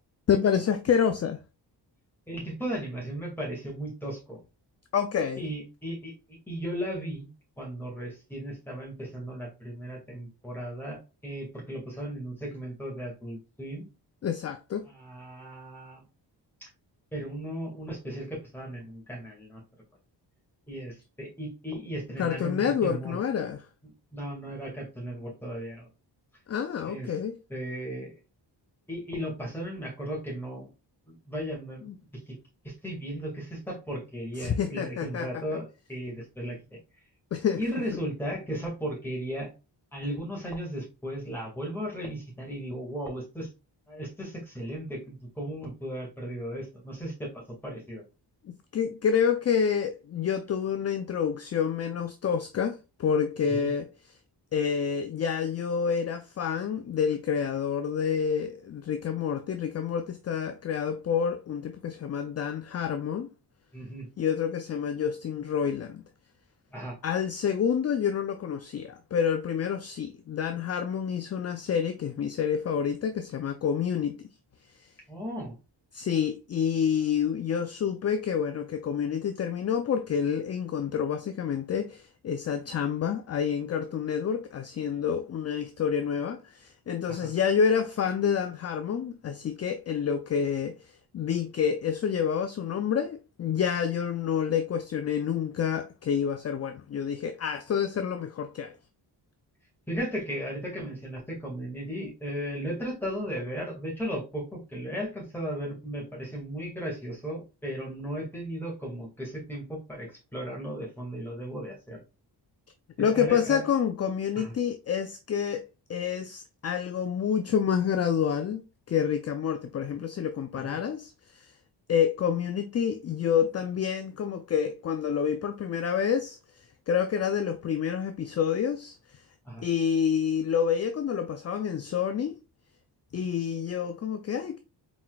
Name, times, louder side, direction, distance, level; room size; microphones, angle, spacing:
voice 1, 0.3-1.4 4.9-5.4 14.2-14.8 22.2-23.6 26.5-27.4 31.8-32.0 34.4-35.4 37.3-37.6 48.4-53.9 54.5-63.3 64.2-66.0 67.0-74.1 75.9-98.7 113.0-115.6 115.9-118.6 118.9-121.5 121.9-126.4 126.9-129.2 129.6-132.4 133.1-134.6, left 7 dB, 40° left, 0.4 m, -28 dB
voice 2, 2.3-4.4 5.4-13.9 14.9-16.0 16.6-16.7 17.1-19.6 20.7-23.2 23.8-25.9 26.8-27.1 27.5-28.1 28.9-30.7 31.1-31.9 32.3-32.4 32.6-36.8 37.6-39.5 39.9-43.5 43.9-48.0 53.4-53.7 63.7-64.1 66.7-67.0 75.1-75.5 87.1-87.3 99.9-112.0 113.0-113.6 114.4-114.5 120.6-120.8 129.4-129.6, equal, 5° left, 1.9 m, -36 dB
4.3 x 4.1 x 2.3 m
wide cardioid pair, 145°, 42 cm